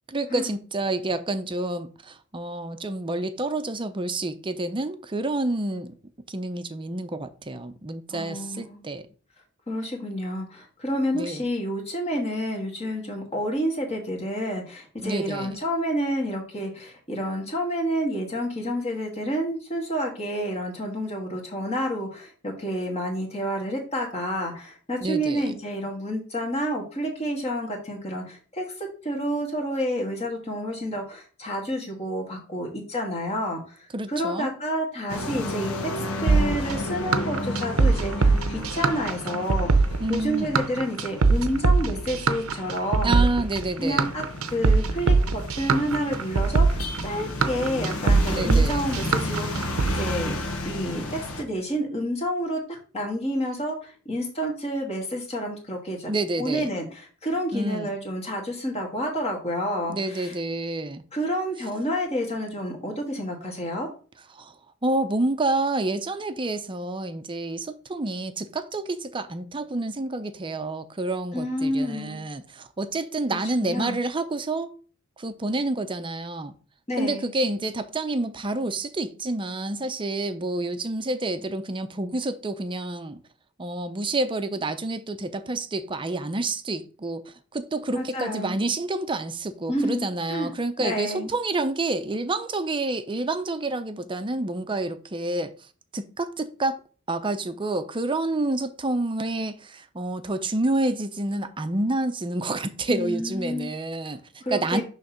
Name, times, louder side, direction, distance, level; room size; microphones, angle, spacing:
voice 1, 0.1-6.0 6.3-9.1 11.1-11.5 15.0-15.6 25.0-25.5 33.9-34.5 40.0-40.5 43.0-44.1 48.3-48.9 56.1-56.7 57.5-57.9 59.9-61.0 64.3-64.5 64.8-74.7 75.2-76.5 77.0-83.2 83.6-95.5 95.9-96.8 97.1-104.8, right 2 dB, 25° right, 0.6 m, -28 dB
voice 2, 8.1-8.8 9.7-33.8 34.1-35.9 36.2-39.8 40.1-43.2 43.8-44.2 44.5-50.4 50.6-56.1 56.4-60.3 61.1-63.9 71.3-72.2 73.3-74.0 76.9-77.3 87.9-88.6 89.7-90.5 90.8-91.3 102.9-103.7 104.4-104.8, equal, 30° left, 2.0 m, -29 dB
sound 1, 35.1-51.4, left 1 dB, 85° left, 1.2 m, -33 dB
sound 2, 36.3-49.9, right 4 dB, 80° right, 0.6 m, -22 dB
6.3 x 3.2 x 5.9 m
head